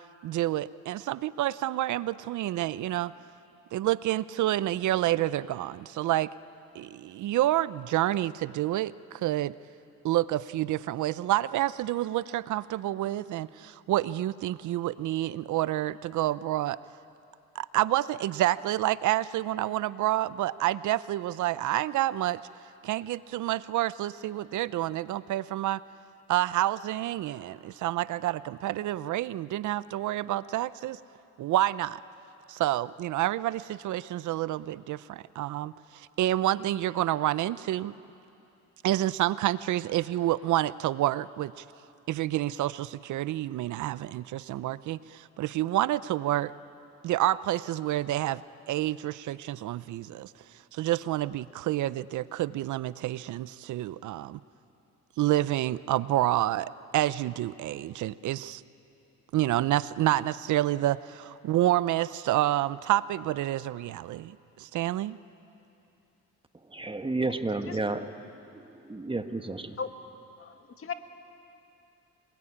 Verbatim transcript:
do it. And some people are somewhere in between that, you know, they look into it and a year later they're gone. So like your journey to do it could look a few different ways. A lot of it has to do with what you're comfortable with and what you think you would need in order to go abroad. I wasn't exactly like Ashley when I went abroad, but I definitely was like, I ain't got much. Can't get too much worse. Let's see what they're doing. They're going to pay for my uh, housing, and it sounded like I got a competitive rate and didn't have to worry about taxes. Why not? So, you know, everybody's situation is a little bit different. Um, and one thing you're going to run into is in some countries, if you would want it to work, which if you're getting Social Security, you may not have an interest in working. But if you want it to work, there are places where they have age restrictions on visas. So just want to be clear that there could be limitations to um, living abroad as you do age. And it's, you know, ne- not necessarily the warmest um, topic, but it is a reality. Stanley? Uh, yes, ma'am. Yeah. Yeah, please, Ashley.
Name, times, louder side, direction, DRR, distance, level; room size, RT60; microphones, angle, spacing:
voice 1, 0.2-3.1 3.7-6.3 6.7-9.5 10.0-16.8 17.5-22.4 22.8-25.8 26.3-31.0 31.4-32.0 32.5-37.9 38.8-41.6 42.1-46.5 47.0-48.4 48.7-50.3 50.7-54.4 55.2-58.6 59.3-65.2, right 14 dB, 75° right, 17 dB, 0.6 m, -28 dB
voice 2, 66.6-69.8, right 2 dB, 15° right, 8 dB, 1.4 m, -32 dB
voice 3, 70.4-70.9, left 6 dB, 45° left, 7 dB, 1.9 m, -36 dB
27.0 x 21.5 x 10.0 m, 2.8 s
cardioid pair, 90°, 30 cm